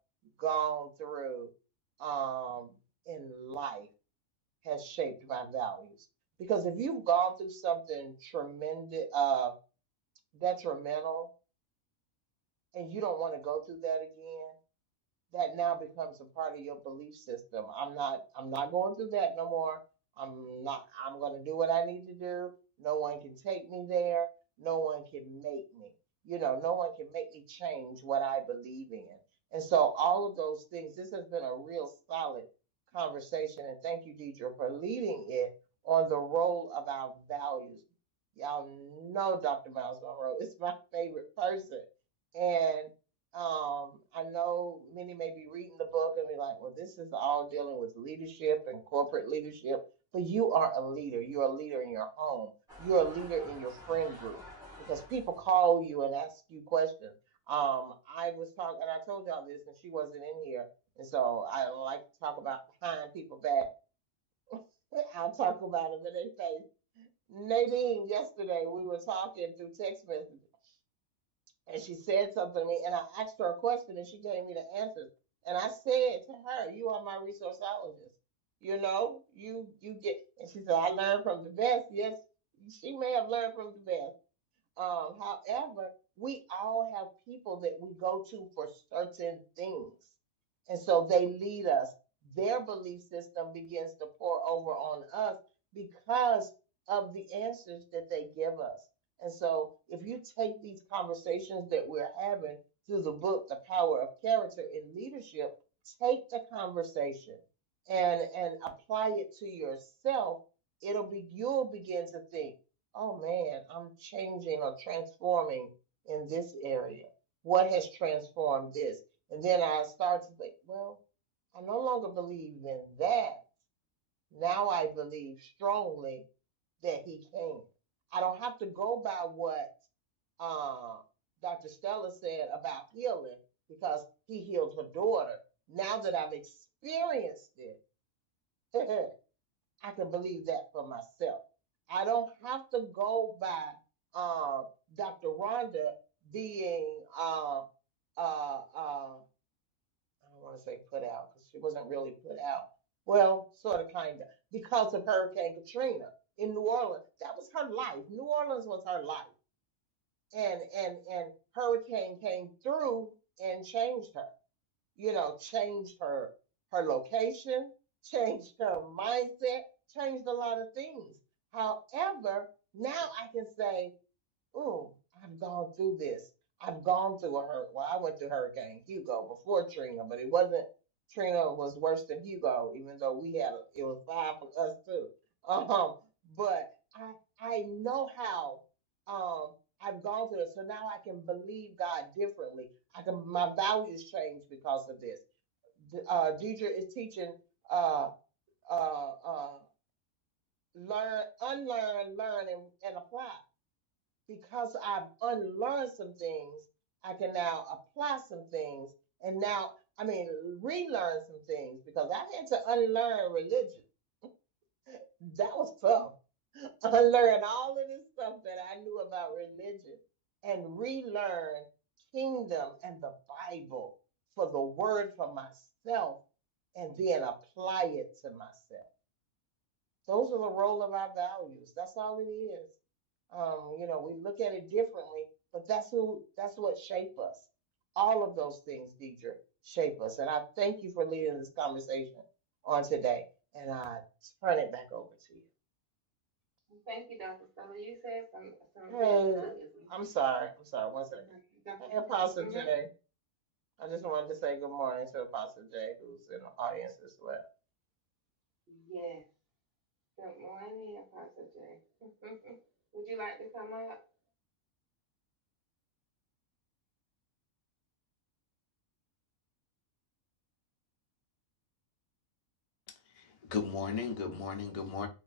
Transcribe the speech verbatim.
gone through um, in life has shaped my values. Because if you've gone through something tremendous, uh, detrimental, and you don't want to go through that again, that now becomes a part of your belief system. I'm not, I'm not going through that no more. I'm not, I'm going to do what I need to do. No one can take me there. No one can make me. You know, no one can make me change what I believe in. And so all of those things, this has been a real solid conversation. And thank you, Deidre, for leading it on the role of our values. Y'all know Doctor Myles Munroe is my favorite person. And um, I know many may be reading the book and be like, well, this is all dealing with leadership and corporate leadership. But you are a leader. You're a leader in your home. You're a leader in your friend group. Because people call you and ask you questions. Um, I was talking, and I told y'all this, and she wasn't in here. And so I like to talk about behind people back. I'll talk about it in their face. Nadine, yesterday, we were talking through text messages. And she said something to me, and I asked her a question, and she gave me the answers. And I said to her, you are my resourceologist. You know, you you get, and she said, I learned from the best. Yes, she may have learned from the best. Um, however, we all have people that we go to for certain things. And so they lead us. Their belief system begins to pour over on us because of the answers that they give us. And so if you take these conversations that we're having through the book, The Power of Character in Leadership, take the conversation and, and apply it to yourself, it'll be, you'll begin to think, oh man, I'm changing or transforming in this area. What has transformed this? And then I start to think, well, I no longer believe in that. Now I believe strongly that he can. I don't have to go by what uh, Doctor Stella said about healing because he healed her daughter. Now that I've experienced it, I can believe that for myself. I don't have to go by uh, Doctor Rhonda being, uh, uh, uh, I don't want to say put out because she wasn't really put out. Well, sort of, kind of, because of Hurricane Katrina in New Orleans. That was her life. New Orleans was her life. And, and, and Hurricane came through and changed her. You know, changed her, her location, changed her mindset, changed a lot of things. However, now I can say, oh, I've gone through this. I've gone through a hurricane. Well, I went through Hurricane Hugo before Trina, but it wasn't, Trina was worse than Hugo, even though we had, a, it was five for us too. Um, but I I know how um, I've gone through it, so now I can believe God differently. I can, my values change because of this. Uh, Deidre is teaching uh, uh, uh, learn, unlearn, learn, and, and apply. Because I've unlearned some things, I can now apply some things, and now, I mean, relearn some things, because I had to unlearn religion. That was tough. Unlearn all of this stuff that I knew about religion and relearn kingdom and the Bible for the word for myself, and then apply it to myself. Those are the role of our values. That's all it is. Um, you know, we look at it differently, but that's who, that's what shape us. All of those things, Deidre, shape us. And I thank you for leading this conversation on today. And I turn it back over to you. Thank you, Doctor Stella. You said some. some hey, I'm sorry. I'm sorry. One second. Hey, Apostle mm-hmm. Jay. I just wanted to say good morning to Apostle Jay, who's in the audience as well. Yes. Good morning, Apostle Jay. Would you like to come up? Good morning, good morning, good morning.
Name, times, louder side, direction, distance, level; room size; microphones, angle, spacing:
voice 1, 0.4-1.5 2.0-2.7 3.1-3.9 4.6-6.0 6.5-9.5 10.3-11.3 12.7-14.5 15.3-19.8 20.2-22.5 22.8-24.3 24.6-25.9 26.2-29.2 29.5-32.4 32.9-35.5 35.8-37.8 38.4-41.8 42.3-42.9 43.3-49.8 50.1-52.5 52.8-54.4 54.9-57.1 57.5-60.6 61.0-63.7 64.5-64.6 64.9-66.6 67.0-70.2 71.7-75.1 75.4-78.1 78.6-82.1 82.6-84.1 84.8-85.9 86.2-89.9 90.7-91.9 92.2-93.9 94.2-95.3 95.7-96.5 96.9-98.8 99.2-102.6 102.9-105.5 106.0-107.4 107.9-109.8 110.0-110.4 110.8-112.5 112.9-115.7 116.1-117.1 117.4-119.0 119.3-121.0 121.5-123.4 124.3-126.2 126.8-127.6 128.1-129.7 130.4-131.0 131.4-133.4 133.8-134.0 134.3-135.4 135.7-136.4 136.8-137.8 138.7-139.1 139.8-141.4 141.9-143.7 144.1-144.6 144.9-145.9 146.3-147.6 148.2-149.2 150.3-151.2 151.5-152.6 153.1-154.2 154.5-156.1 156.4-159.2 160.3-163.1 163.4-164.3 165.0-166.3 166.7-167.7 168.0-169.6 170.0-171.1 171.5-172.5 172.7-173.9 174.5-174.9 175.2-176.2 176.6-180.6 181.1-185.1 185.4-185.9 186.3-186.7 186.9-188.6 189.1-189.5 189.8-192.7 192.9-195.2 195.8-197.3 197.7-198.1 198.6-199.6 200.7-203.4 204.3-206.6 207.0-208.9 209.2-209.7 210.0-213.7 214.9-216.1 216.5-220.0 220.4-221.6 222.1-223.9 224.4-225.5 225.8-226.2 226.8-228.8 230.1-232.7 233.3-235.3 235.5-237.3 238.0-239.3 239.7-242.2 242.6-243.2 243.5-244.0 244.4-245.1 245.3-245.4 248.9-249.6 249.9-251.2 251.8-252.9 253.8-257.4, right 7 dB, 75° right, 1.1 m, -33 dB
sound 1, 52.7-55.5, equal, 5° right, 1.4 m, -50 dB
voice 2, 246.7-249.9 251.1-251.9 252.4-252.7 258.7-259.2 260.2-262.5 262.9-264.0, right 2 dB, 45° right, 1.2 m, -44 dB
voice 3, 273.2-275.1, left 6 dB, 60° left, 0.3 m, -36 dB
4.0 x 2.6 x 2.4 m
omnidirectional pair, 1.5 m